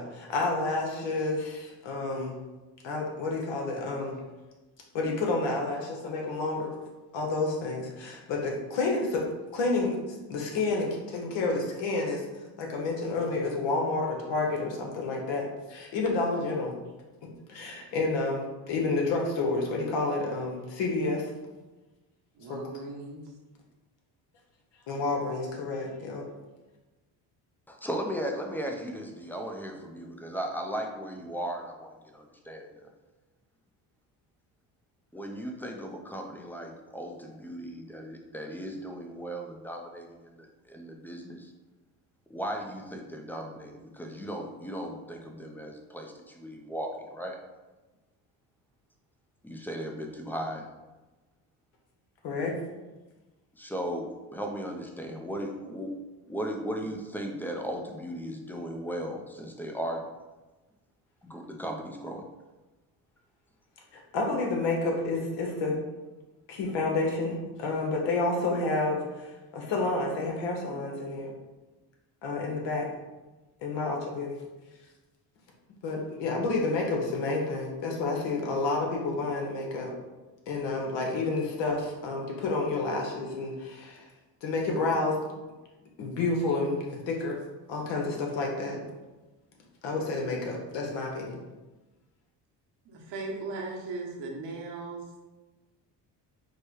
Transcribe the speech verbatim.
eyelashes, um, I, what do you call it? Um, what do you put on the eyelashes to make them longer? All those things. But the cleaning, the cleaning the skin and taking care of the skin is, like I mentioned earlier, is Walmart or Target or something like that. Even Dollar General, and um, even the drugstores. What do you call it? Um, C V S Walgreens. And Walgreens, correct? Yeah. So let me ask, let me ask you this, D. I want to hear from you because I, I like where you are and I want to get understanding. When you think of a company like Ulta Beauty that is, that is doing well and dominating in the in the business, why do you think they're dominating? Because you don't you don't think of them as a place that you would even walk in, right? You say they're a bit too high. Correct. So help me understand what it, what it, what do you think that Ulta Beauty is doing well since they are the company's growing? I believe the makeup is, is the key foundation, um, but they also have uh, salons. They have hair salons in here, uh, in the back, in my Ulta Beauty. But yeah, I believe the makeup is the main thing. That's why I see a lot of people buying the makeup. And um, like even the stuff um, to put on your lashes and to make your brows beautiful and thicker, all kinds of stuff like that. I would say the makeup. That's my opinion. Fake lashes, the nails,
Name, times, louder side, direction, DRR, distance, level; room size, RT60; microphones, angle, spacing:
voice 1, 0.0-2.4 2.8-4.2 4.9-6.7 7.1-9.2 9.5-10.0 10.3-12.2 12.6-16.7 17.5-21.3 22.5-22.6 24.9-26.3 52.2-52.5 63.9-65.8 66.5-71.3 72.2-72.9 73.6-74.4 75.8-79.9 80.5-84.0 84.4-85.3 86.0-87.4 87.7-88.8 89.8-91.4, left 3 dB, 75° left, 0 dB, 1.2 m, -30 dB
voice 2, 22.3-23.3 92.8-95.2, right 3 dB, 70° right, -1 dB, 1.2 m, -38 dB
voice 3, 27.7-32.9 35.1-41.5 42.3-47.4 49.4-50.6 53.5-56.0 56.3-60.0 61.2-62.2, equal, 5° left, 2 dB, 0.6 m, -36 dB
4.7 x 2.2 x 4.7 m, 1.1 s
cardioid pair, 90°, 45 cm